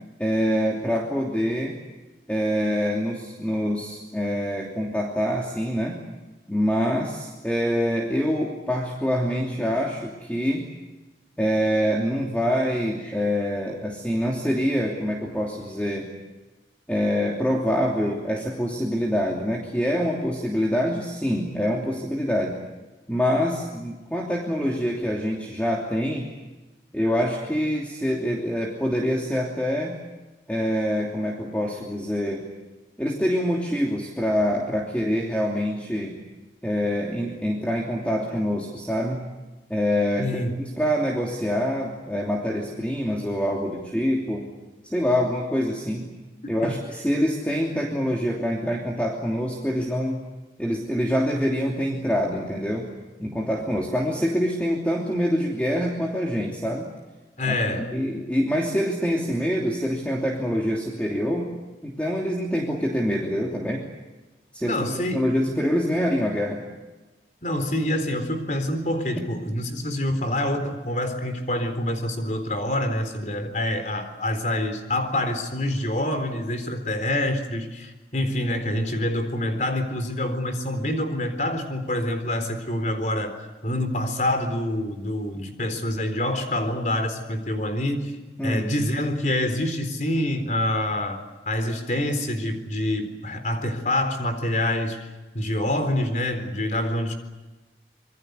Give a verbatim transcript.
é, para poder é, nos, nos é, contatar, assim, né? Mas é, eu particularmente acho que é, não vai, é, assim, não seria, como é que eu posso dizer, é, provável essa possibilidade, né? Que é uma possibilidade, sim, é uma possibilidade. Mas com a tecnologia que a gente já tem, eu acho que se, é, é, poderia ser até, é, como é que eu posso dizer, eles teriam motivos para para querer realmente é, en- entrar em contato conosco, sabe? É, Sim. para negociar é, matérias-primas ou algo do tipo, sei lá, alguma coisa assim. Eu acho que se eles têm tecnologia para entrar em contato conosco, eles não, eles, eles já deveriam ter entrado, entendeu? Em contato conosco. A não ser que eles tenham tanto medo de guerra quanto a gente, sabe? É. E, e- mas se eles têm esse medo, se eles têm uma tecnologia superior, então eles não têm por que ter medo, entendeu? Também. Se eles Não, têm uma sim. tecnologia superior, eles ganhariam a guerra. Não, sim, e assim, eu fico pensando porque, tipo, não sei se você já ouviu falar, é outra conversa que a gente pode conversar sobre outra hora, né? Sobre a- a- as, as aparições de OVNIs extraterrestres, enfim, né? Que a gente vê documentado, inclusive algumas são bem documentadas, como por exemplo essa que houve agora ano passado do, do, de pessoas aí de alto escalão da área cinquenta e um ali, é, Hum, dizendo que existe sim a, a existência de, de artefatos materiais de OVNIs, né, de naves não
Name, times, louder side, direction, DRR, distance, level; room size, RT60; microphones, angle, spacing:
voice 1, 0.2-1.7 2.3-6.0 6.5-10.7 11.4-16.1 16.9-22.6 23.1-26.3 26.9-30.0 30.5-32.5 33.0-36.2 36.6-39.3 39.7-40.4 40.8-44.4 44.8-46.1 46.5-50.2 50.6-52.9 53.2-56.9 57.4-57.5 57.9-61.5 61.8-63.9 64.5-66.6 69.5-69.6 88.4-88.9, equal, 10° left, -1 dB, 3.0 m, -25 dB
voice 2, 40.2-40.6 46.6-46.8 57.4-57.9 64.6-65.5 67.4-83.3 83.6-88.2 88.4-95.0 95.3-97.1, left 1 dB, 45° left, 7 dB, 4.0 m, -26 dB
26.5 x 23.0 x 8.2 m, 1.2 s
head